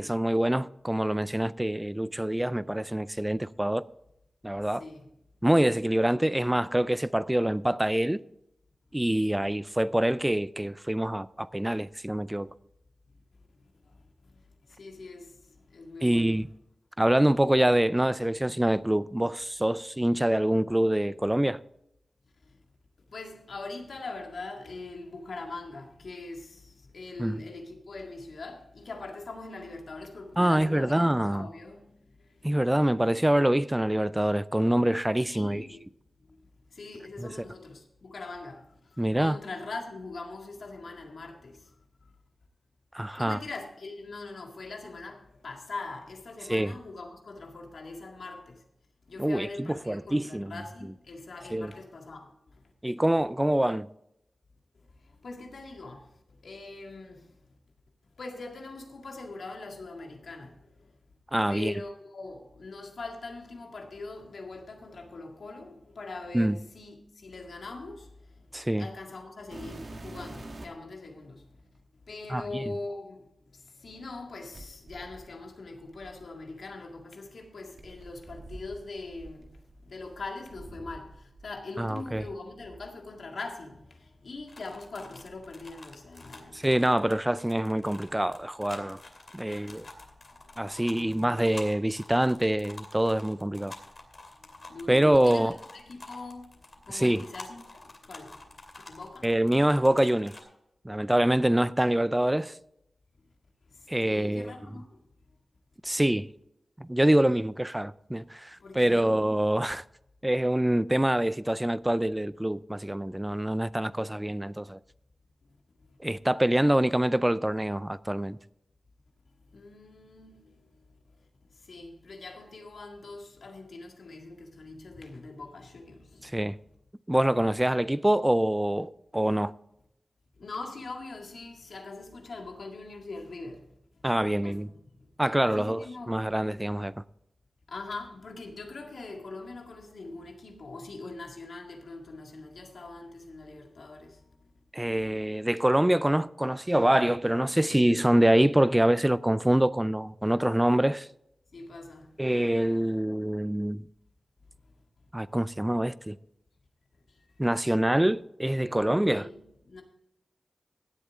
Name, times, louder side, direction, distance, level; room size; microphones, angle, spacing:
voice 1, 0.0-3.9 4.4-4.8 5.4-8.2 8.9-12.5 16.0-16.5 17.0-21.6 27.2-27.4 30.4-31.5 32.4-35.6 37.2-37.3 39.0-39.4 42.9-43.4 46.5-46.7 49.2-50.5 51.5-51.7 52.8-53.9 61.3-61.7 66.3-66.6 68.5-68.9 72.3-72.6 81.8-82.2 86.5-89.0 89.3-89.9 90.6-93.7 94.9-95.6 96.9-97.2 99.2-100.3 100.8-102.5 103.9-104.5 105.8-106.3 106.8-109.8 110.2-114.8 116.0-118.4 126.2-126.5 127.1-129.5 134.0-134.7 135.2-136.9 144.7-151.1 152.2-153.9 155.1-156.2 157.4-159.3, right 1 dB, 15° right, 0.4 m, -25 dB
voice 2, 4.7-5.1 13.6-16.4 22.4-22.6 23.1-32.5 35.2-35.9 36.2-41.7 42.0-42.1 43.2-48.6 49.1-52.6 55.0-56.1 56.4-57.4 58.2-60.9 61.5-68.5 68.8-71.6 72.1-87.1 89.5-89.9 90.2-91.5 93.7-93.8 94.4-96.5 96.8-98.6 98.9-99.3 103.7-105.0 108.6-109.2 115.9-116.0 119.5-120.8 121.6-126.4 130.4-133.7 134.4-135.1 135.5-136.2 137.7-144.3 151.5-152.1 157.1-157.3 159.1-159.4 159.6-159.8, left 3 dB, 80° left, 1.9 m, -42 dB
sound 1, 69.5-70.9 71.8-71.9 74.5-76.6 77.8-81.5 81.8-82.8 83.6-83.7 84.3-84.4 85.1-86.2 86.5-87.0 88.3-88.4, right 2 dB, 70° right, 1.9 m, -47 dB
sound 2, 84.5-100.4, left 2 dB, 55° left, 2.4 m, -48 dB
16.5 x 8.2 x 3.6 m
cardioid pair, 45°, 0 cm